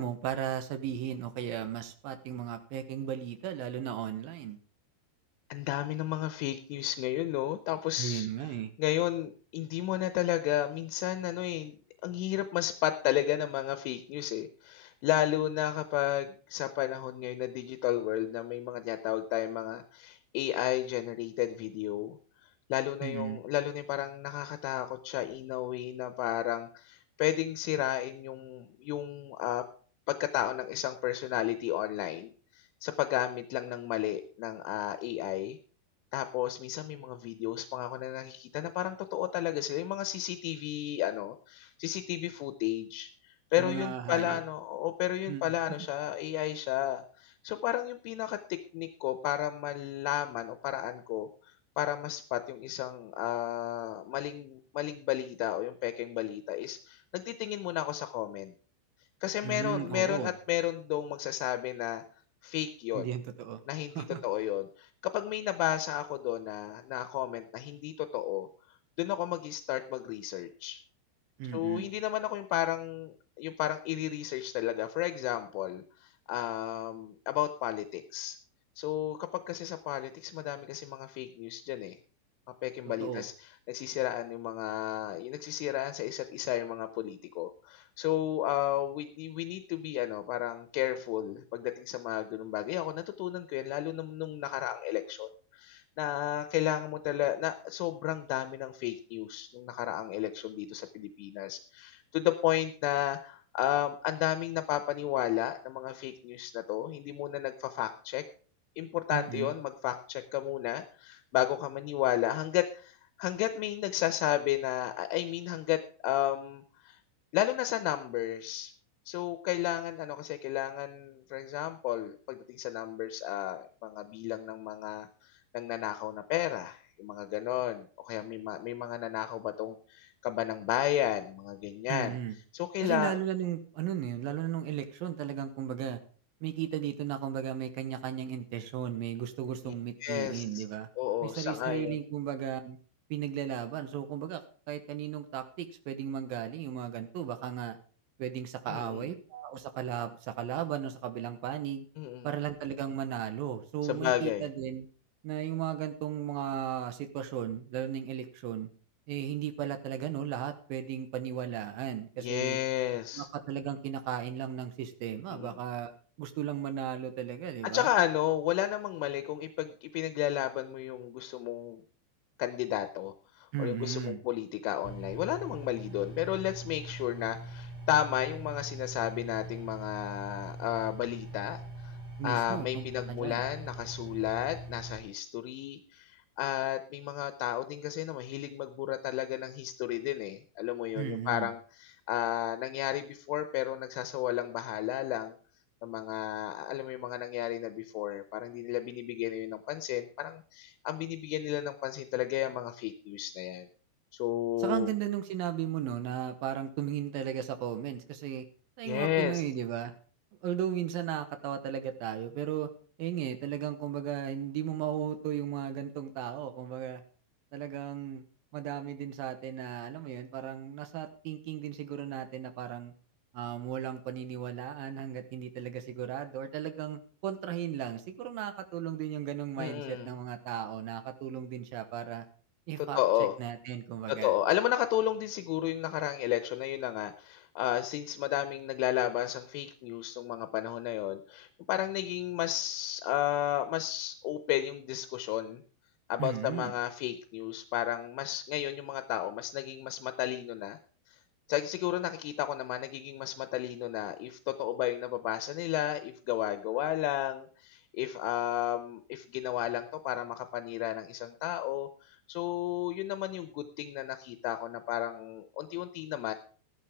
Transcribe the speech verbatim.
Mo para sabihin o kaya mas pating mga pekeng balita lalo na online. Ang dami ng mga fake news ngayon 'no, tapos Ayun nga, eh. ngayon hindi mo na talaga minsan ano, eh, ang hirap ma-spot talaga ng mga fake news, eh. Lalo na kapag sa panahon ngayon na digital world na may mga tinatawag tayong mga A I generated video. Lalo na yung Mm. lalo na yung parang nakakatakot siya in a way na parang puwedeng sirain yung yung, ah, pagkatao ng isang personality online sa paggamit lang ng mali ng, ah, A I. Tapos minsan may mga videos pa nga ako na nakikita na parang totoo talaga sila, yung mga C C T V ano, C C T V footage. Pero Mga yun pala hayop. ano oo, pero yun Mm. pala ano siya, A I siya. So parang yung pinaka-technique ko para malaman o paraan ko para ma-spot yung isang, ah, maling maling balita o yung pekeng balita is nagtitingin muna ako sa comment. Kasi meron Hmm, meron oo. at meron dong magsasabi na fake Hindi yon, yan totoo. na hindi totoo yon. Kapag may nabasa ako dun na na comment na hindi totoo, dun ako mag-i-start mag-research. So, Mm. hindi naman ako yung parang yung parang ire-research talaga. For example, um, about politics. So, kapag kasi sa politics madami kasi mga fake news diyan, eh, mga pekeng balita Totoo. ta's nagsisiraan yung mga yung nagsisiraan sa isa't isa yung mga politiko. So, ah, we we need to be ano, parang careful pagdating sa mga gano'ng bagay. Ako natutunan ko 'yan lalo nung nung nakaraang eleksyon na kailangan mo tala na sobrang dami ng fake news nung nakaraang eleksyon dito sa Pilipinas. To the point na, um, ang daming napapaniwala ng mga fake news na 'to, hindi muna nagfa-fact check. Importante Mm. 'yun, mag-fact check ka muna bago ka maniwala hangga't hangga't may nagsasabi na I mean hangga't, um, lalo na sa numbers. So, kailangan ano kasi kailangan for example, pagdating sa numbers, ah, mga bilang ng mga nagnanakaw na pera, yung mga gano'n. O kaya may ma may mga nanakaw ba 'tong kaba ng bayan, mga ganyan. Mm. So, Kasi kaila lalo na nung ano na, eh, lalo na nung eleksyon talagang kumbaga makikita dito na kumbaga may kanya-kanyang intensyon, may gusto-gustong yes, mithiin, 'di ba? May oo, sang-ayon. sari-sariling kumbaga pinaglalaban. So, kumbaga kahit kaninong tactics puwedeng manggaling yung mga ganito. Baka nga puwedeng sa Mm, kaaway pa o sa kalab sa kalaban o sa kabilang panig mm. para lang talagang manalo. So, Sabagay, makikita din na yung mga ganitong mga sitwasyon, lalo na yung eleksyon, eh, hindi pala talaga 'no, lahat puwedeng paniwalaan. Kasi yes. baka talagang kinakain lang ng sistema, Mm. baka gusto lang manalo talaga, 'di At ba? saka ano, wala namang mali kung ipag ipinaglalaban mo yung gusto mong kandidato or yung gusto mong Mm. politika online, wala namang mali dun. Pero let's make sure na tama yung mga sinasabi nating mga, ah, balita, ah, Mismo, may tungkol ka diyan. pinagmulan, nakasulat, nasa history, at may mga tao din kasi na mahilig magbura talaga ng history din, eh. Alam mo yun, yung Mm. parang, ah, nangyari before pero nagsasawalang-bahala lang ng mga alam mo yung mga nangyari na before, parang hindi nila binibigyan yun ng pansin, parang ang binibigyan nila ng pansin talaga yung mga fake news na yan. So Saka ang ganda nung sinabi mo 'no, na parang tumingin talaga sa comments kasi tayong mga Pinoy, yes, 'di ba? Although minsan nakakatawa talaga tayo, pero ayun nga, eh, talagang kumbaga hindi mo mahuhutol yung mga ganitong tao. Kumbaga talagang madami din sa'tin na alam mo yun, parang nasa thinking din siguro natin na parang, um, walang paniniwalaan hangga't hindi talaga sigurado or talagang kontrahin lang. Siguro nakakatulong din yung gano'ng mindset mm, ng mga tao, nakakatulong din siya para i-fact check totoo. natin kumbaga. Totoo. Alam mo nakatulong din siguro yung nakaraang election na yun na nga, ah, since madaming naglalabas ng fake news nung mga panahon na yun, yung parang naging mas, ah, mas open yung diskusyon about sa Mm. mga fake news. Parang mas ngayon yung mga tao mas naging mas matalino na. Sa siguro nakikita ko naman nagiging mas matalino na if totoo ba yung nababasa nila, if gawa-gawa lang, if, um, if ginawa lang 'to para makapanira ng isang tao. So, yun naman yung good thing na nakita ko na parang unti-unti naman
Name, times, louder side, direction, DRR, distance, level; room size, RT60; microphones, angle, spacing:
voice 1, 0.0-4.6 8.0-8.7 23.0-23.4 43.6-44.4 45.3-45.5 59.4-60.3 62.9-63.6 64.0-64.2 71.4-71.9 82.9-83.3 109.1-109.5 131.9-132.3 132.8-136.0 136.4-140.9 141.2-142.8 143.1-144.4 144.7-147.8 148.2-151.9 152.2-154.9 155.2-158.7 159.1-162.6 163.2-165.9 166.2-167.9 173.5-174.2 182.2-183.4 191.0-191.5 204.6-208.4 208.8-209.9 210.4-212.7 213.0-217.0 217.5-218.2 218.5-222.9 223.3-232.2 232.7-233.0 233.4-234.3 246.2-246.7, right 10 dB, 75° right, 9 dB, 2.2 m, -35 dB
voice 2, 5.5-8.3 8.8-11.8 12.0-22.2 22.7-29.6 30.1-35.6 36.1-51.3 51.8-58.5 59.2-62.0 62.4-63.1 63.7-64.9 65.1-68.5 69.0-70.8 71.5-78.4 78.8-82.0 82.6-108.2 108.8-117.0 117.3-118.7 119.1-132.2 132.5-133.1 139.6-139.7 140.0-140.6 141.0-142.0 148.7-149.1 152.0-152.3 153.8-154.5 162.2-163.3 165.3-165.6 167.6-171.8 172.4-181.6 181.8-182.0 182.2-195.4 195.8-203.7 204.1-204.9 208.9-209.4 229.6-230.1 232.8-233.4 234.1-245.6 246.1-250.8 251.5-266.3, left 14 dB, 85° left, 10 dB, 3.3 m, -33 dB
sound 1, 174.8-185.0, right 2 dB, 40° right, 6.3 m, -43 dB
14.0 x 12.5 x 3.6 m, 0.41 s
omnidirectional pair, 5.6 m